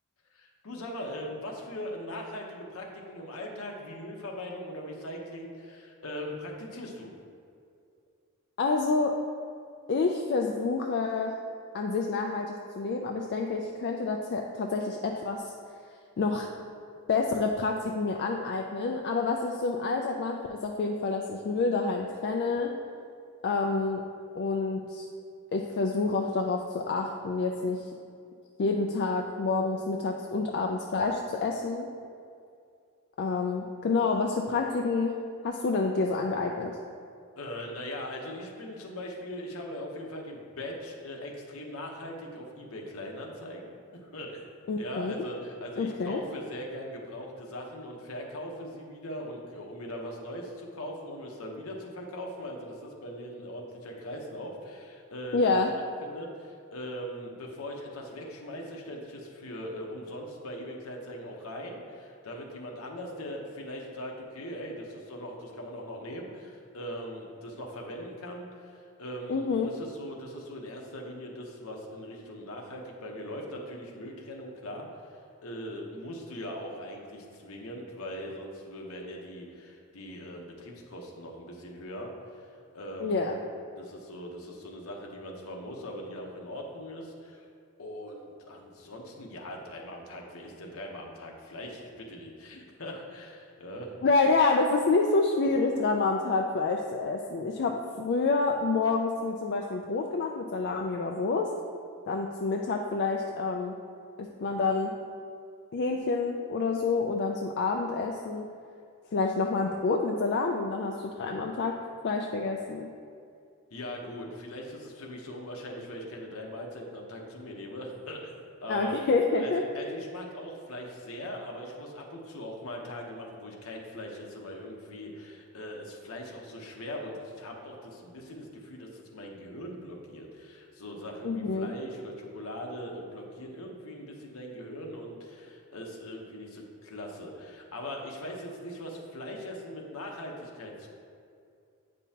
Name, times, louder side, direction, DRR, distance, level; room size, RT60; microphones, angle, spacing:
voice 1, 0.3-7.1 37.4-44.5 44.8-55.6 56.0-83.3 83.8-87.4 87.8-93.9 113.7-119.1 119.3-140.9, equal, 70° left, 0 dB, 0.9 m, -40 dB
voice 2, 8.6-9.2 9.9-11.4 11.7-15.5 16.2-16.5 17.1-22.7 23.4-24.0 24.3-25.1 25.5-27.9 28.6-31.9 33.2-35.1 35.4-36.7 44.7-45.2 45.8-46.2 55.3-55.7 69.3-69.7 83.0-83.4 94.0-101.5 102.1-103.7 104.2-104.9 105.7-108.4 109.1-111.8 112.0-112.9 118.7-119.6 131.2-131.7, left 3 dB, 50° left, 2 dB, 0.3 m, -28 dB
8.3 x 5.3 x 2.8 m, 2.4 s
head